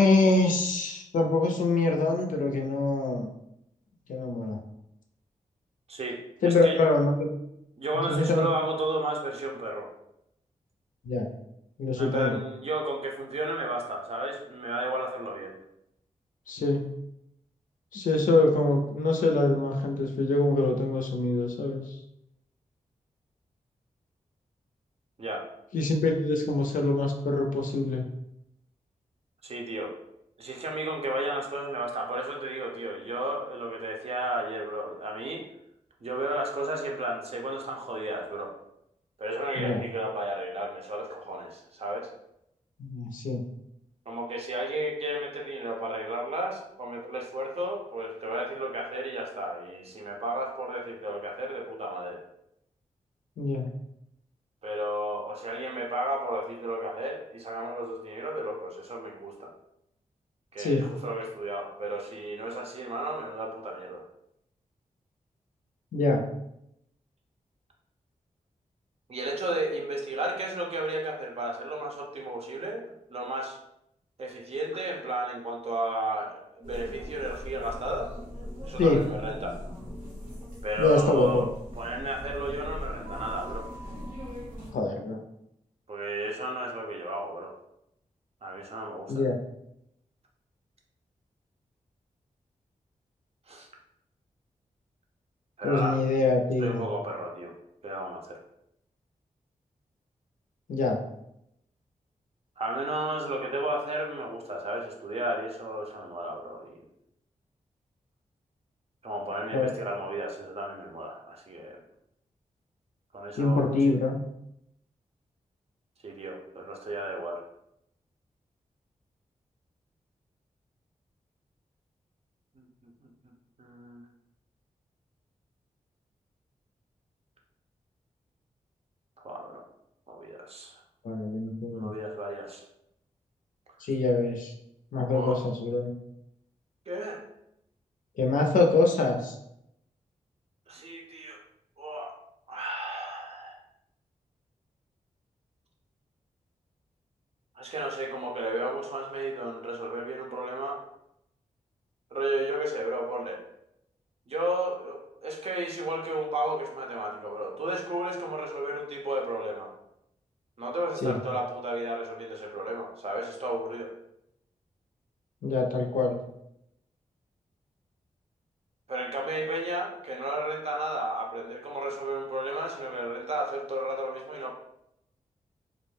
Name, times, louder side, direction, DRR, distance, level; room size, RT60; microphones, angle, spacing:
voice 1, 0.0-3.3 4.1-4.6 6.4-7.3 7.9-8.4 11.0-11.3 11.8-12.4 16.5-16.9 17.9-21.8 25.7-28.1 39.6-39.8 42.8-43.4 53.4-53.7 60.6-60.8 65.9-66.2 78.8-79.0 80.8-81.5 84.7-85.2 89.1-89.4 95.6-96.8 100.7-101.0 109.5-109.7 113.4-114.2 131.0-131.9 133.8-134.5 134.9-135.9 138.2-139.4 161.0-161.2 165.4-166.2, left 3 dB, 75° left, 3 dB, 0.4 m, -25 dB
voice 2, 5.9-6.8 7.8-9.9 12.0-15.6 25.2-25.4 29.4-29.9 30.4-35.5 36.0-38.5 39.2-42.1 44.1-52.2 54.6-59.5 60.5-64.0 69.1-73.6 74.2-78.1 78.6-79.6 80.6-81.5 81.8-83.7 85.9-87.5 88.4-89.2 93.5-93.7 95.6-96.0 96.6-97.5 97.8-98.4 102.6-106.8 109.0-111.8 113.1-113.8 116.0-117.4 122.6-122.7 123.0-123.3 123.6-124.0 129.2-129.6 130.1-130.8 131.7-132.6 135.1-135.4 136.9-137.2 140.7-141.4 141.8-142.1 142.5-143.6 147.6-150.8 152.1-153.4 154.3-159.7 160.6-163.9 168.9-174.5, right 1 dB, 50° right, 1 dB, 0.6 m, -33 dB
sound 1, 76.6-84.7, equal, 90° right, 1.0 m, -40 dB
2.3 x 2.1 x 3.1 m, 0.79 s
cardioid pair, 60°, 14 cm